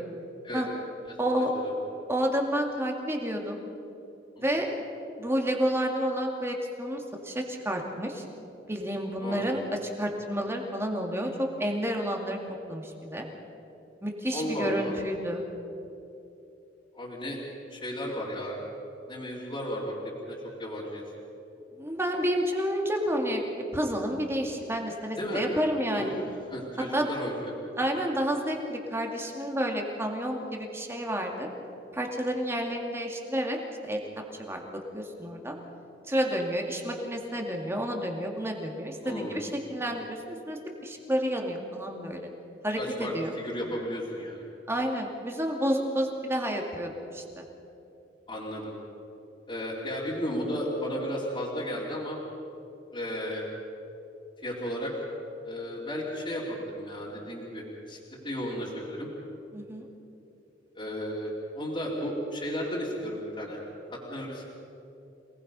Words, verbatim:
Evet, Hah, evet. o Hatırlıyorum. o adamı ben takip ediyordum Hı hı. ve bu Legolardan olan koleksiyonunu satışa çıkartmış. Bildiğin bunların Allah! açık arttırmaları falan oluyor. Çok ender olanları toplamış bir de. Müthiş bir Allah Allah! görüntüydü. Abi ne şeyler var ya, ne mevzular var bak birbirine çok yabancıyız. Imm, ben benim için oyuncak hani, bir puzzle'ın bir değişi. Ben de seve Değil seve mi? yaparım Değil yani. mi? Heh, Hatta çocuklar oyuncağı. Aynen daha zevkli. Kardeşimin böyle kamyon gibi bir şey vardı. Parçaların yerlerini değiştirerek, işte, el kitapçığı var bakıyorsun orada. Tıra dönüyor, iş makinesine dönüyor, ona dönüyor, buna dönüyor. İstediğin gibi Hımm. şekillendiriyorsun. Üstüne üstlük ışıkları yanıyor falan böyle. Kaç Hareket farklı ediyor. figür yapabiliyorsun yani. Aynen. Biz onu bozup bozup bir daha yapıyorduk işte. Anladım. Eee, ya bilmiyorum o da bana biraz fazla geldi ama, eee, fiyat olarak, eee, belki şey yapabilirim ya, dediğin gibi bisiklete yoğunlaşabilirim. Hı hı. Eee, onu da bu şeylerden istiyorum bir tane, katlanır bisiklet.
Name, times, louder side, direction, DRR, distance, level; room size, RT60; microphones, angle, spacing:
voice 1, 1.2-1.5 2.1-3.6 4.4-4.7 5.2-8.2 8.7-12.4 12.7-13.3 14.0-15.4 21.8-26.2 26.9-27.1 27.8-31.5 31.9-33.6 33.8-34.0 34.4-35.6 36.1-42.3 42.6-43.3 44.7-47.4 59.5-59.9, equal, 15° right, 1 dB, 2.3 m, -30 dB
voice 2, 9.2-9.5 14.3-15.0 16.9-17.4 17.7-18.6 19.1-19.9 20.3-21.0 25.2-25.4 25.9-26.1 26.5-27.3 39.0-39.5 42.8-44.4 48.3-48.7 49.5-52.2 52.9-53.4 54.4-54.9 55.4-58.0 58.2-59.1 60.7-63.6 64.1-64.5, equal, 25° left, -6 dB, 3.2 m, -34 dB
27.5 x 19.0 x 5.6 m, 2.9 s
head